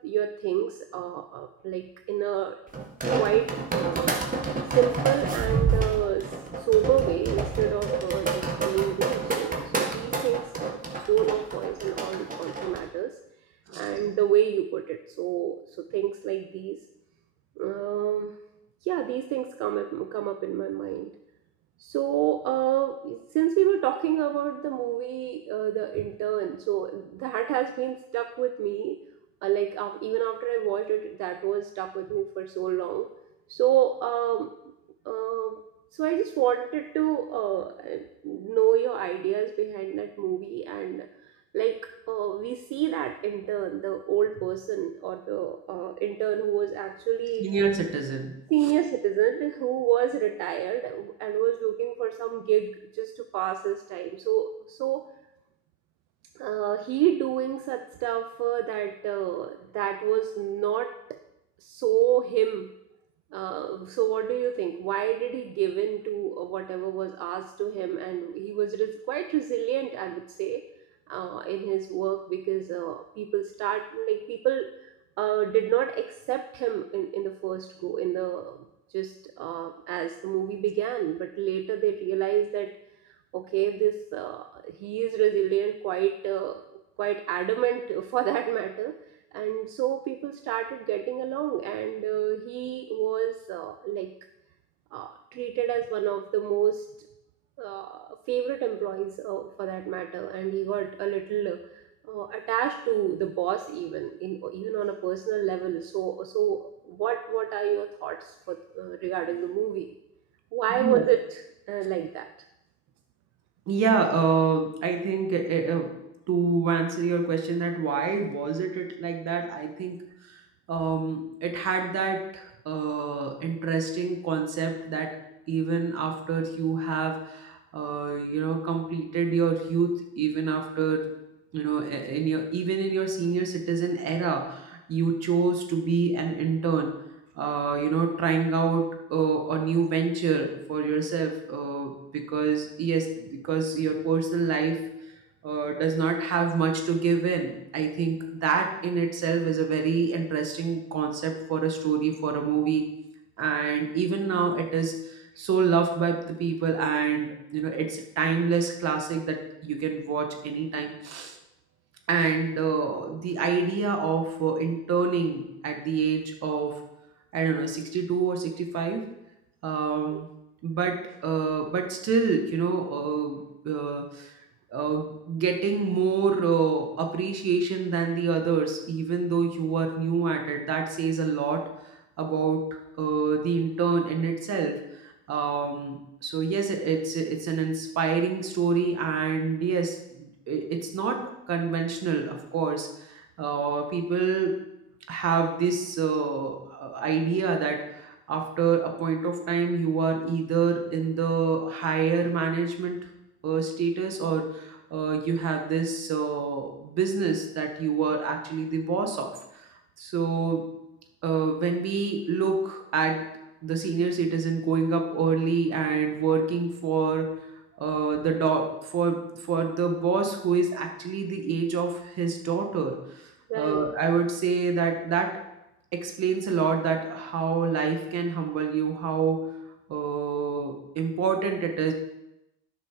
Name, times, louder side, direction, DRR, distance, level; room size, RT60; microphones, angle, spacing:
voice 1, 0.0-2.6 3.2-4.1 4.7-10.8 11.1-13.1 13.7-16.8 17.6-18.4 18.8-21.1 21.8-29.0 29.4-33.1 33.5-34.5 35.1-35.6 35.9-47.5 48.5-55.1 56.4-61.2 61.6-62.7 63.3-70.6 71.1-78.6 78.9-82.7 83.3-86.6 87.0-89.0 89.3-94.1 94.9-96.9 97.6-109.9 110.5-112.3 170.1-170.2 223.5-223.8, right 13 dB, 80° right, 10 dB, 0.6 m, -28 dB
sound 1, 2.7-12.8, right 4 dB, 30° right, 1.7 m, -29 dB
voice 2, 47.4-48.3 110.7-111.0 113.7-115.9 116.3-120.0 120.3-120.4 120.7-125.1 125.5-131.0 131.5-136.9 137.4-144.9 145.4-152.9 153.4-161.4 162.1-166.8 167.3-169.1 169.6-170.3 170.6-171.0 171.2-174.3 174.7-181.6 182.2-182.6 183.0-191.2 191.5-194.6 195.1-203.0 203.4-209.3 210.0-210.7 211.2-213.2 213.6-217.3 217.8-219.2 219.5-223.3 223.5-225.3 225.9-229.5 229.9-231.9, right 5 dB, 60° right, 5 dB, 1.8 m, -27 dB
11.0 x 6.1 x 4.7 m, 0.89 s
supercardioid pair, 90°, 29 cm